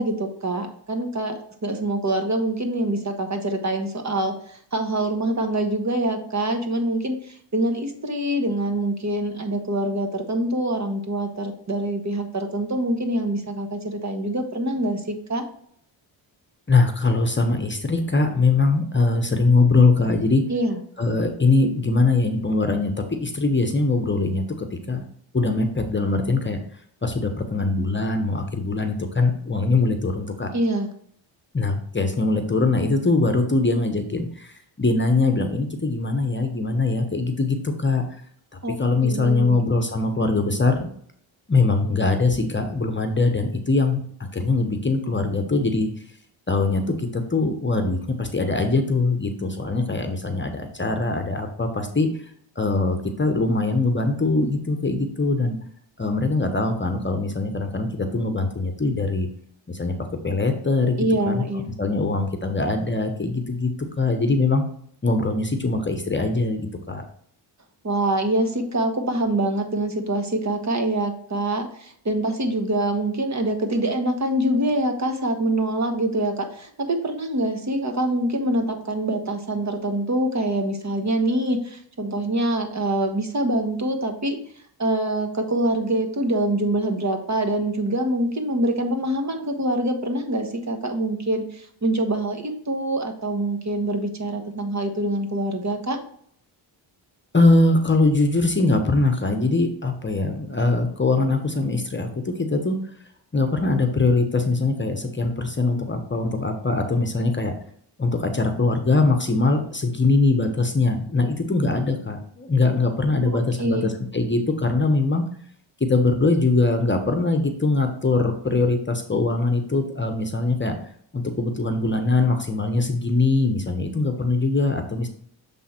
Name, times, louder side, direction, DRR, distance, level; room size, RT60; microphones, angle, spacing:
voice 1, 0.0-15.4 20.5-20.8 30.5-30.9 38.6-38.8 39.0-39.7 61.0-61.7 67.8-84.4 84.8-96.0 113.2-114.0, right 1 dB, 35° right, 4 dB, 1.3 m, -25 dB
voice 2, 16.7-20.4 21.0-25.0 25.3-26.6 27.0-30.5 31.5-38.0 38.8-40.9 41.5-45.9 46.5-52.1 52.6-55.6 56.0-59.3 59.7-59.9 60.2-61.0 61.3-61.4 61.8-63.7 64.0-64.6 65.0-67.0 97.3-102.8 103.3-107.5 108.0-115.2 115.8-120.8 121.1-125.1, left 3 dB, 25° left, 6 dB, 1.0 m, -22 dB
7.3 x 3.5 x 4.3 m, 0.62 s
cardioid pair, 65°, 49 cm